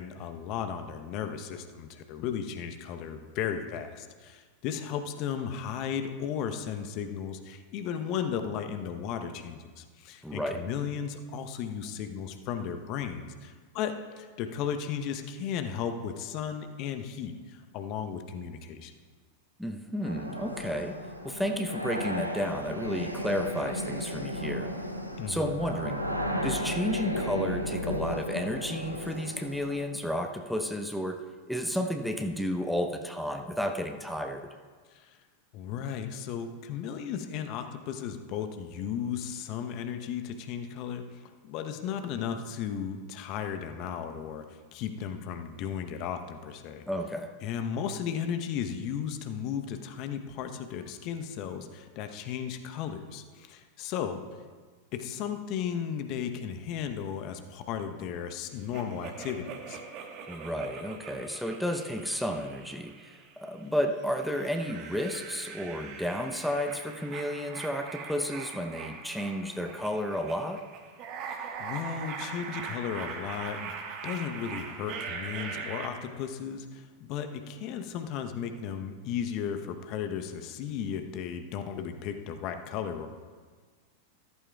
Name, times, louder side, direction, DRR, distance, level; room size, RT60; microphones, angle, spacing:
voice 1, 0.0-18.9 25.2-25.5 34.9-35.2 35.5-46.8 47.4-54.2 54.9-59.8 71.6-73.7 74.0-83.1, left 8 dB, 40° left, 7 dB, 0.9 m, -35 dB
voice 2, 10.2-10.6 19.6-21.0 21.2-24.7 25.3-26.0 26.4-31.2 31.5-34.5 46.9-47.3 60.3-70.6, equal, ahead, 5 dB, 0.8 m, -32 dB
sound 1, 20.0-29.8, equal, 90° left, 0.9 m, -34 dB
sound 2, 58.7-63.4 64.0-75.9, right 6 dB, 40° right, 1.3 m, -41 dB
14.5 x 14.0 x 2.3 m, 1.5 s
figure-of-eight pair, 90°, 0 cm